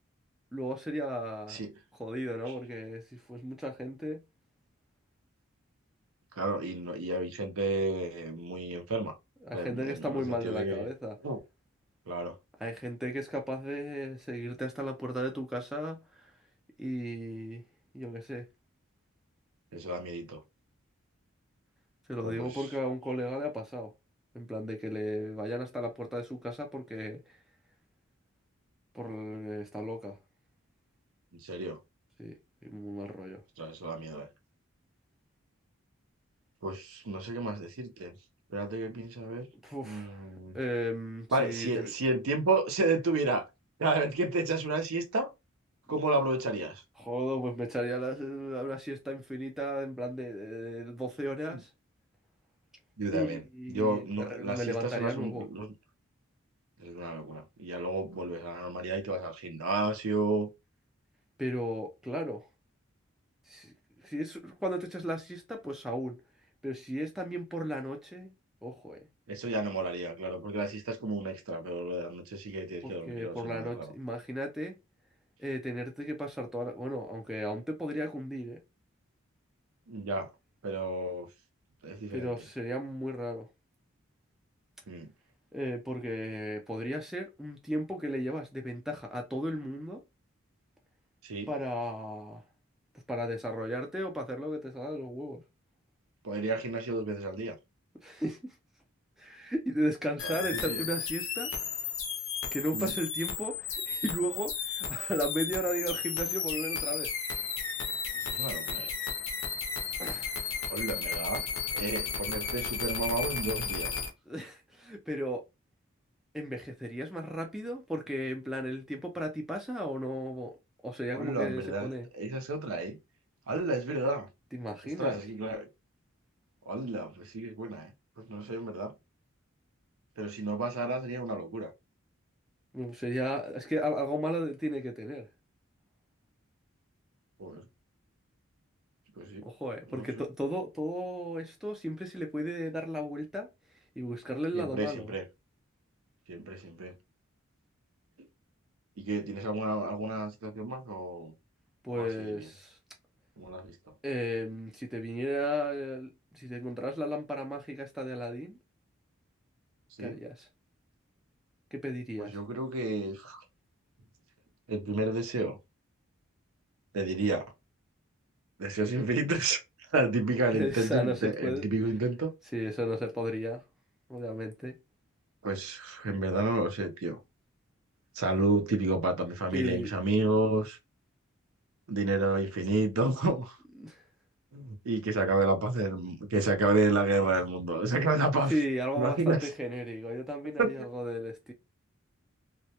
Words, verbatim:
Luego sería Sí, jodido, ¿no? Porque si fuese mucha gente, claro, y, no, y hay gente muy enferma, hay en, gente que está en muy el mal de sentido de la que, cabeza. no, claro, Hay gente que es capaz de seguirte hasta la puerta de tu casa y yo qué sé. eso da miedito. Se lo No, digo porque pues, a un colega le ha pasado. En plan de que le vayan hasta la puerta de su casa porque por está loca. en serio, Sí, y muy mal rollo. ostras, eso da miedo, eh. Pues no sé qué más decirte. Espérate que piense a ver. Uf, Mm, em, Vale, si, si el- te- si el tiempo se detuviera cada vez que te echas una siesta, ¿cómo lo aprovecharías? Joder, pues me echaría la, una siesta infinita en plan de, de doce horas Yo también. y, Yo, y me, no, re- las me siestas son levantaría las, nuevo. los- es una locura. Y ya luego vuelves a la normalidad y te vas al gimnasio. Pero claro, si, si es cuando te echas la siesta, pues aún. Pero si es también por la noche, ojo, eh. Eso ya no molaría, claro, porque la siesta es como un extra, pero lo de la noche sí que tienes que Porque dormir, o por si no, la no, noche, claro. imagínate eh, tenerte que pasar toda la... Bueno, aunque aún te podría cundir, ¿eh? Ya, pero es Pero diferente. sería muy raro. Mm. Eh, porque podría ser un tiempo que le llevas de ventaja a todo el mundo Sí, para... Pues para desarrollarte o para hacer lo que te salga de los huevos. podría ir al gimnasio dos veces al día. Y de descansar, Sí, echarte sí. una siesta, que no pase Mm. el tiempo y luego a la media hora de ir al gimnasio volver otra vez. Eso es una locura, ¿eh? Hola, en verdad, eh, ponerte súper mamado en dos días. Pero ¿envejecerías más rápido? Porque, en plan, ¿el tiempo para ti pasa o no? O sería como Hola, en que se verdad, pone. esa es otra, ¿eh? Hola, es verdad. ¿Te Ostras, es imaginas? que claro. Hola, pues sí, es buena, ¿eh? Pues no sé, en verdad. Pero si no pasara sería una locura. Mm, Sería. Es que al- algo malo tiene que tener. Pues, pues sí, Ojo, eh. no Porque sé. to- todo, todo esto siempre se le puede dar la vuelta y buscarle el lado Siempre, malo. siempre, siempre, siempre. ¿Y qué? ¿Tienes alguna, alguna situación más o, o así? Pues. ¿Cómo la has visto? em, si te viniera. el- Si te encontraras la lámpara mágica esta de Aladín, ¿qué Sí, harías? ¿Qué pues pedirías? yo creo que el primer deseo te diría deseos infinitos. La típica, el intento, Esa no se el puede. típico intento. Sí, eso no se podría, obviamente. Pues en verdad no lo sé, tío. Salud, típico para toda mi familia y mis Sí, amigos. Dinero infinito. Y que se acabe la paz del- que se acabe la guerra del mundo. Que se acabe la paz. sí, ¿Te algo bastante imaginas? genérico. Yo también haría algo del estilo.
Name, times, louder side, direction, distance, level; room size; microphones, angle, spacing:
voice 1, 0.5-1.6 2.0-4.2 9.4-11.2 12.6-16.3 16.8-17.6 17.9-18.5 22.1-23.9 24.3-27.2 28.9-30.2 32.2-32.4 32.6-33.4 39.6-40.2 40.5-41.9 47.0-51.7 53.1-55.5 61.4-62.5 63.5-63.7 64.0-66.2 66.6-68.3 68.6-69.0 72.8-74.8 75.4-78.6 82.1-83.5 85.5-90.0 91.5-92.4 93.1-95.4 98.0-98.5 99.2-101.5 102.5-107.1 110.0-110.3 114.3-115.4 116.3-120.5 120.8-122.1 124.5-125.2 132.7-135.3 139.4-143.5 144.0-145.2 151.8-152.8 154.0-158.6 160.0-160.5 161.7-162.4 170.5-171.7 172.5-173.6 174.1-174.8 179.5-179.9 183.8-184.0 188.5-191.5, equal, ahead, 0.3 m, -35 dB
voice 2, 6.4-9.1 9.5-10.9 11.2-11.4 12.1-12.3 19.7-20.4 22.2-22.5 31.4-31.8 33.6-34.3 36.6-38.1 38.5-39.5 39.8-40.6 41.3-43.5 43.8-45.3 45.9-46.8 51.5-51.6 53.0-53.4 53.7-55.7 56.8-60.5 69.3-73.9 79.9-80.3 80.6-81.3 81.8-82.3 84.9-85.1 91.2-91.5 96.2-97.5 100.2-100.8 102.7-102.9 108.2-108.9 110.7-111.4 111.7-113.9 121.1-121.9 122.1-123.0 123.5-124.3 125.0-125.7 126.7-127.9 128.2-128.9 130.2-131.7 137.4-137.6 139.2-139.4 144.5-145.2 146.3-146.9 149.0-151.3 152.0-152.3 153.4-153.7 160.0-160.2 162.2-163.4 164.7-165.6 166.9-167.4 168.6-169.6 169.9-172.3 175.4-177.2 178.2-180.8 181.9-183.5 184.5-188.5 189.0-189.4 190.6-190.7, right 2 dB, 90° right, 0.6 m, -31 dB
sound 1, 100.2-114.1, left 6 dB, 75° left, 0.5 m, -34 dB
2.2 x 2.0 x 2.8 m
head